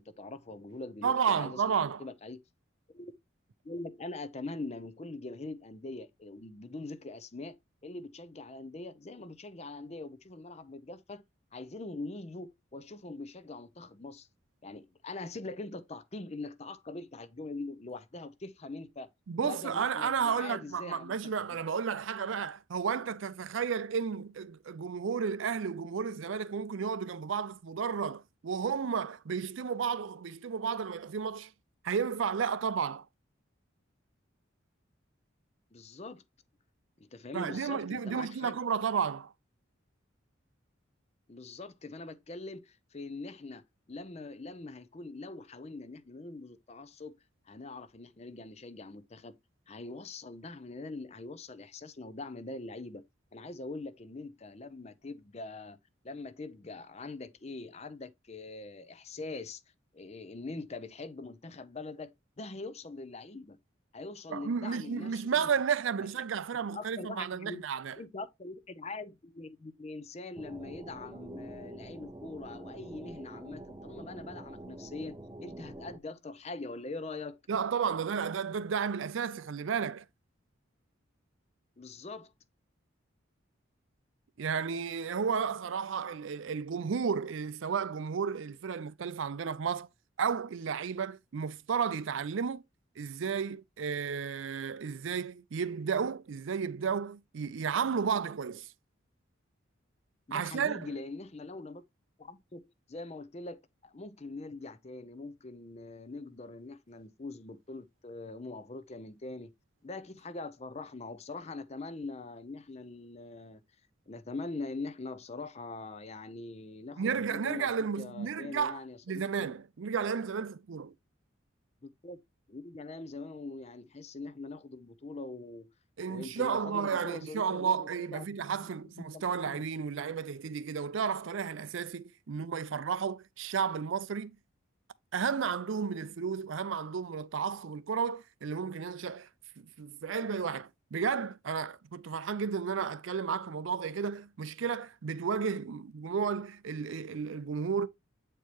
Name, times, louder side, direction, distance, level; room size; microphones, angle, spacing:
voice 1, 0.0-1.7 2.0-2.4 2.9-3.1 3.6-7.6 7.8-11.2 11.5-14.3 14.6-19.1 19.4-21.6 35.7-36.2 37.0-38.6 41.3-43.6 43.9-47.2 47.5-49.4 49.7-53.0 53.3-55.8 56.0-59.6 59.9-62.1 62.4-63.6 63.9-65.6 66.0-66.2 66.7-67.6 68.0-77.4 81.8-82.3 100.3-101.8 102.2-109.5 109.8-113.6 114.1-119.5 121.8-122.2 122.5-125.7 126.1-128.7 129.0-129.6, left 3 dB, 30° left, 0.6 m, -43 dB
voice 2, 1.0-2.0 19.3-31.5 31.8-33.0 37.3-39.3 64.3-68.0 77.5-80.1 84.4-89.9 90.2-92.6 93.0-98.7 100.3-100.9 117.0-118.8 119.1-120.9 126.0-134.4 135.1-139.3 139.8-147.9, right 6 dB, 75° right, 0.4 m, -32 dB
dreary tunnels, 70.4-76.0, right 1 dB, 15° right, 0.5 m, -46 dB
8.2 x 4.5 x 2.9 m
head